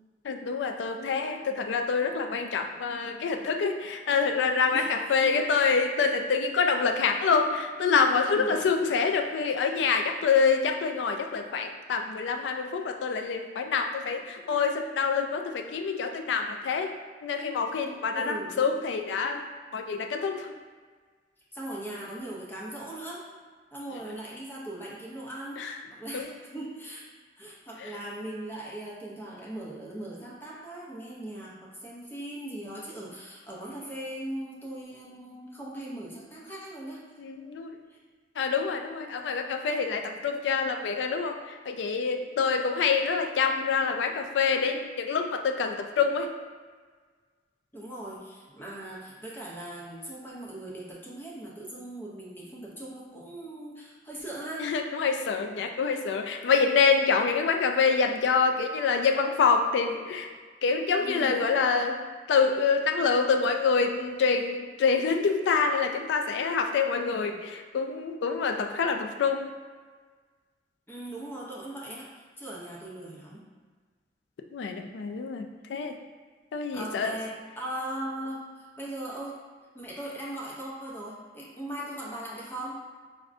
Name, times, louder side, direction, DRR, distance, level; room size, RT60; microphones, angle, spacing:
voice 1, 0.2-17.0 17.2-19.4 19.7-20.5 25.6-25.7 26.1-26.3 27.8-27.9 37.2-37.8 38.4-46.4 54.6-60.3 60.6-62.0 62.3-69.5 74.5-76.0 76.5-77.2, left 5 dB, 80° left, 5 dB, 0.3 m, -26 dB
voice 2, 18.1-18.8 21.5-23.3 23.7-25.6 25.9-27.1 27.4-37.0 47.7-54.7 61.0-61.6 70.9-72.1 72.4-73.4 76.7-79.4 79.7-82.8, right 1 dB, 10° left, -5 dB, 0.6 m, -39 dB
4.8 x 2.1 x 2.5 m, 1.5 s
head